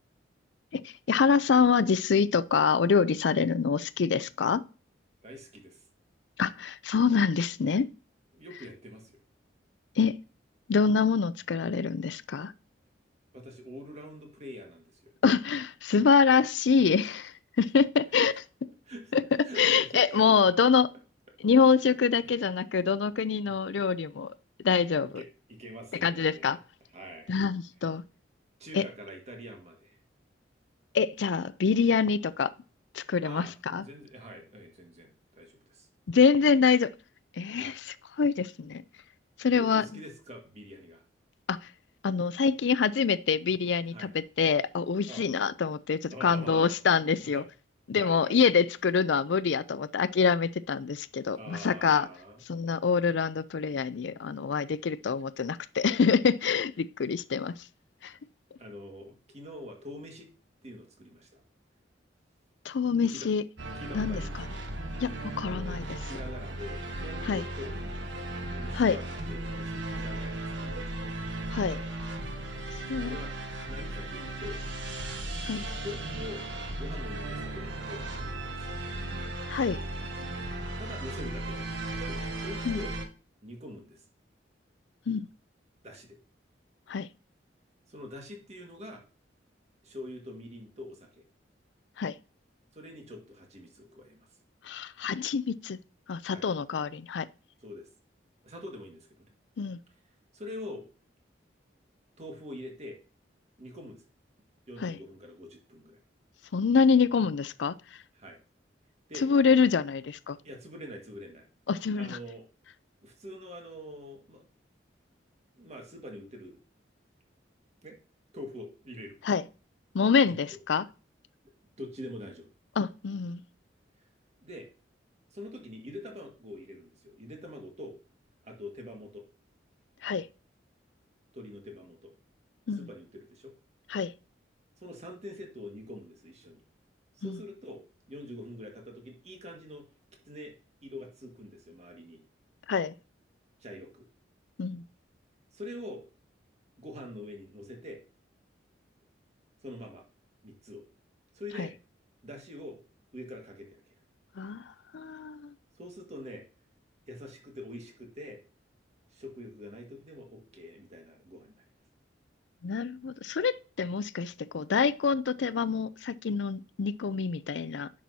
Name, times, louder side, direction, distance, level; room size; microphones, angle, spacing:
voice 1, 0.7-4.6 6.4-7.9 10.0-10.2 10.7-12.5 15.2-18.4 19.1-19.2 19.6-20.9 21.4-24.3 24.6-25.2 26.0-26.6 27.3-28.0 28.7-28.8 30.9-32.5 32.9-33.8 36.1-36.9 37.4-38.8 39.4-39.8 41.5-41.6 42.0-47.4 47.9-52.1 52.5-57.5 58.0-58.1 62.7-63.4 63.9-64.2 65.0-65.8 67.3-67.4 68.7-69.0 71.5-71.8 72.9-73.2 75.4-75.7 79.5-79.8 82.7-82.8 85.1-85.3 86.9-87.1 92.0-92.1 94.6-95.8 96.1-97.3 99.6-99.8 104.8-105.0 106.5-107.7 109.2-110.4 111.7-112.2 119.2-119.4 119.9-120.9 122.8-123.4 130.0-130.3 132.7-132.9 133.9-134.1 137.2-137.3 142.7-142.9 144.6-144.8 151.6-151.7 154.4-154.6 154.9-155.5 162.6-167.9, left 6 dB, 70° left, 0.4 m, -25 dB
voice 2, 5.2-5.8 8.3-9.2 13.3-15.1 18.9-19.2 19.4-20.4 22.2-22.4 23.4-23.6 25.2-26.6 26.9-27.3 28.6-30.0 33.2-33.5 33.8-35.9 37.6-37.8 39.5-41.0 43.9-44.1 45.1-45.3 46.1-46.8 47.3-47.4 48.0-48.4 51.4-52.4 57.0-57.1 58.6-60.3 60.6-61.4 63.1-63.3 63.7-64.4 65.4-68.0 68.6-71.0 73.0-74.6 75.8-76.5 76.8-78.8 80.8-82.9 83.4-84.0 85.8-86.2 87.9-89.0 89.8-91.2 92.7-94.3 96.3-96.5 97.6-97.9 98.4-99.3 100.3-100.9 102.2-103.0 103.6-104.0 104.7-106.0 108.1-108.4 109.1-109.3 110.4-111.5 112.0-112.5 113.0-114.4 115.6-116.6 117.8-118.0 118.3-119.2 121.8-122.5 124.4-124.7 125.3-127.9 128.4-129.3 131.3-132.1 132.8-133.5 134.8-136.6 137.2-137.8 138.1-139.8 140.3-140.5 140.8-142.2 143.6-144.1 145.5-146.0 146.8-148.0 149.6-150.0 150.4-150.8 151.3-151.7 152.2-152.8 153.1-153.9 155.8-156.5 157.1-158.4 159.1-161.5, left 1 dB, 35° right, 1.8 m, -44 dB
sound 1, 63.6-83.1, right 1 dB, 80° right, 1.3 m, -36 dB
10.0 x 6.2 x 2.8 m
head